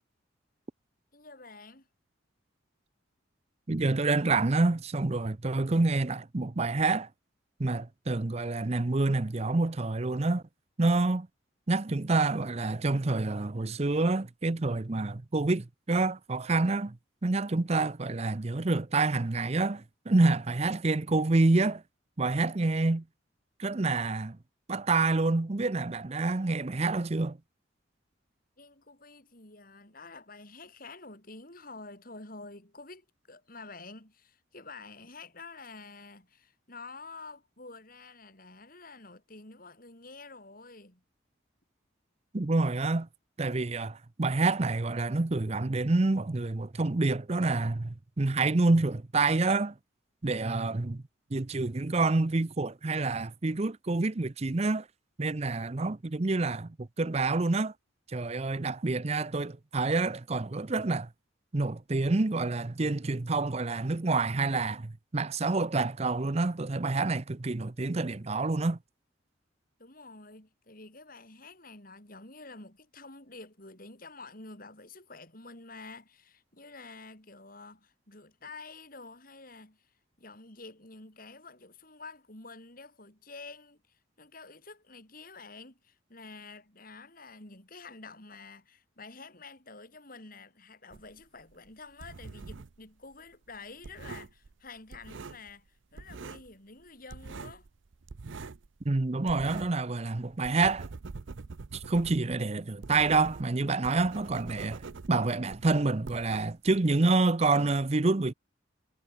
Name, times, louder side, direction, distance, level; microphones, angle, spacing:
voice 1, 1.1-1.9 28.6-41.0 69.8-97.7, left 3 dB, 45° left, 5.3 m, -49 dB
voice 2, 3.7-7.1 7.6-10.4 10.8-11.3 11.7-17.0 17.2-21.8 22.2-23.0 23.6-24.4 24.7-27.4 42.3-43.1 43.4-49.7 50.2-51.0 51.3-54.9 55.2-57.7 58.1-61.1 61.5-68.8 98.8-100.9 101.7-108.3, right 3 dB, 35° right, 0.6 m, -27 dB
sound 1, 90.9-92.8 93.1-95.7 95.9-96.5 96.8-99.9 100.2-106.9, right 4 dB, 70° right, 0.6 m, -44 dB
head